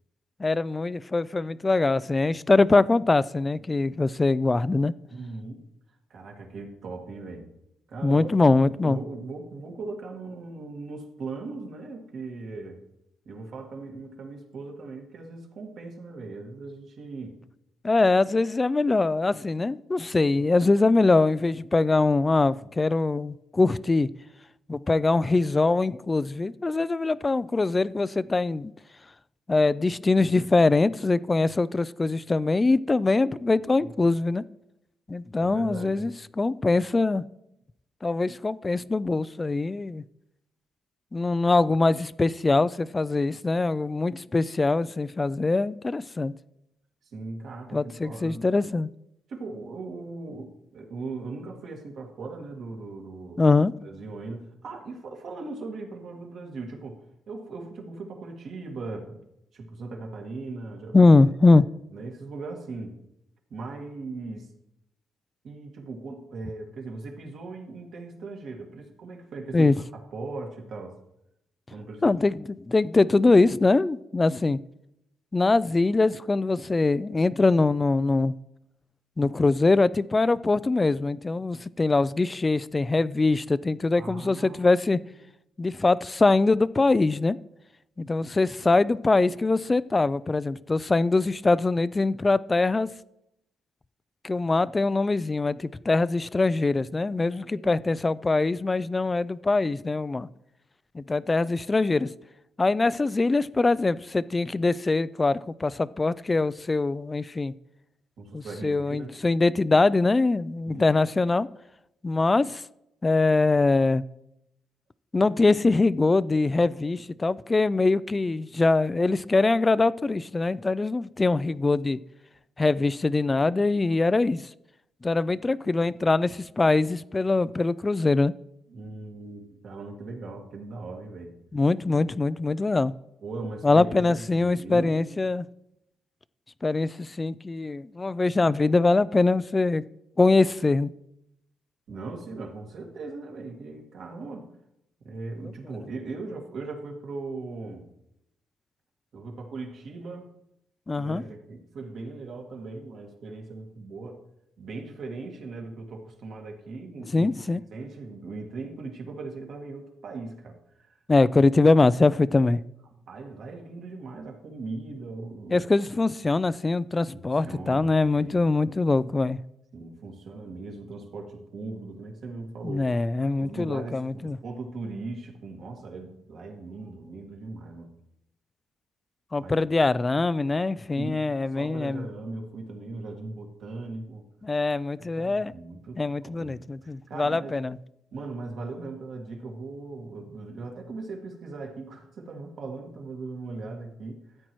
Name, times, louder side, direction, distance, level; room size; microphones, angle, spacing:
voice 1, 0.4-4.9 8.0-9.0 17.8-24.1 24.7-28.7 29.5-34.4 35.1-37.2 38.0-40.0 41.1-46.3 47.7-48.9 53.4-53.7 60.9-61.7 69.5-69.7 72.0-74.6 75.3-78.3 79.2-85.0 85.6-87.4 88.0-92.9 94.2-100.3 100.9-102.1 102.6-107.5 108.3-111.5 112.0-112.6 113.0-114.0 115.1-122.0 122.6-124.5 125.0-128.3 131.5-132.9 133.6-135.5 136.6-139.8 140.2-140.9 150.9-151.2 157.1-157.6 161.1-162.6 165.5-169.4 172.6-174.4 179.3-182.1 184.4-185.5 186.0-187.8, left 3 dB, 20° left, 0.3 m, -23 dB
voice 2, 5.1-5.6 6.1-7.5 7.9-12.8 13.3-17.4 33.5-33.9 35.4-36.1 47.0-48.4 49.3-53.4 53.8-57.0 57.3-59.2 59.5-61.6 61.9-63.0 63.5-64.5 65.4-71.0 71.7-72.2 84.0-85.1 97.5-97.8 108.2-109.2 110.6-110.9 128.7-131.3 133.2-135.2 141.9-144.5 145.0-147.9 149.1-150.3 151.0-154.2 154.6-161.0 163.1-165.7 167.1-168.3 169.7-173.0 173.4-177.9 179.4-179.7 181.0-184.2 185.0-187.6 188.1-194.5, right 3 dB, 60° right, 1.9 m, -39 dB
14.0 x 8.8 x 3.1 m
cardioid pair, 110°, 0 cm